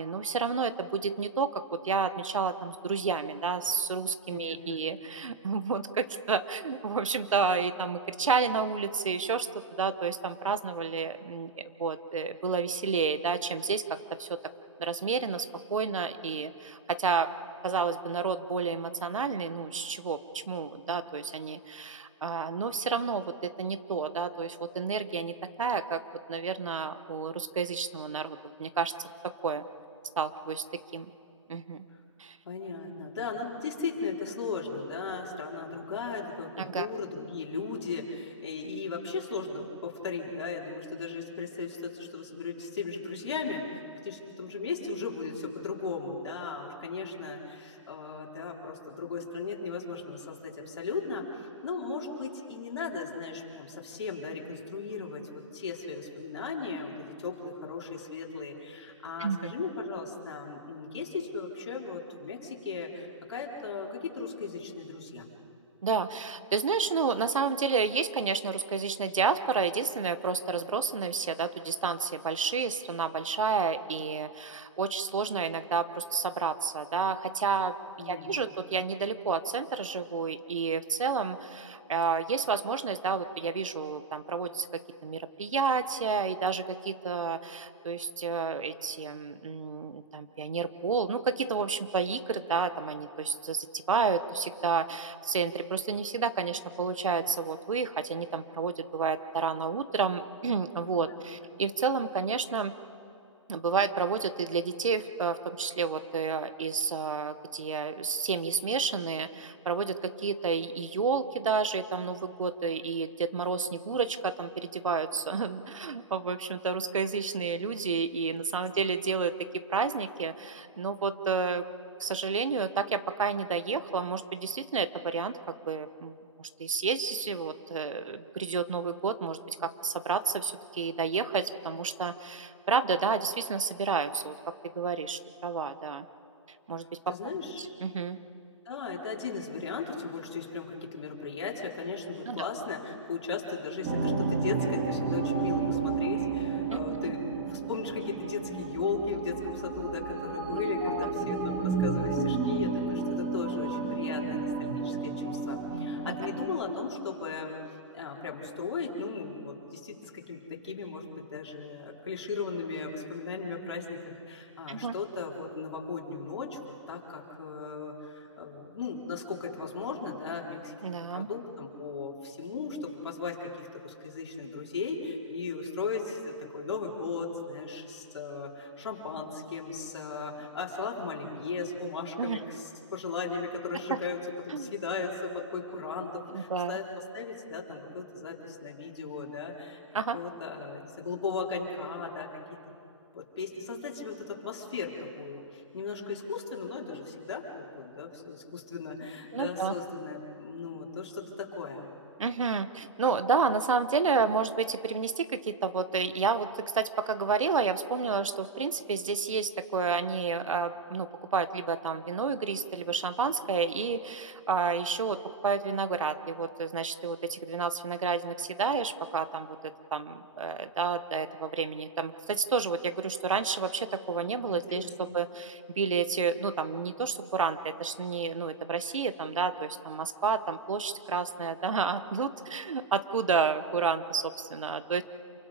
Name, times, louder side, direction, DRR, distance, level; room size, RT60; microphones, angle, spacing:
voice 1, 0.0-13.8 14.2-14.3 14.8-17.3 17.6-26.0 26.3-28.9 29.2-29.6 30.2-30.6 30.9-31.1 31.5-31.9 32.2-32.4 36.6-36.9 59.2-59.5 65.8-77.8 78.1-84.7 85.0-102.7 103.5-121.6 122.0-125.4 125.7-134.3 134.7-136.1 136.7-137.1 137.6-138.2 142.3-142.5 146.7-146.8 150.8-151.1 156.0-156.2 164.7-164.9 170.8-171.3 182.2-182.4 184.5-184.7 186.3-186.8 189.9-190.2 199.3-199.7 202.2-215.2 215.4-219.5 219.9-235.0, right 5 dB, 75° right, 12 dB, 1.3 m, -30 dB
voice 2, 4.3-4.8 32.4-55.2 55.5-65.3 78.0-78.5 101.1-101.4 137.1-137.7 138.7-166.6 166.9-170.7 171.1-184.2 184.5-186.9 187.1-189.8 190.1-192.6 193.1-201.9 224.4-225.2, left 4 dB, 55° left, -1 dB, 4.3 m, -36 dB
sound 1, 143.8-156.5, right 4 dB, 25° right, 2.2 m, -31 dB
28.0 x 24.5 x 5.1 m, 2.6 s
hypercardioid pair, 160°, 17 cm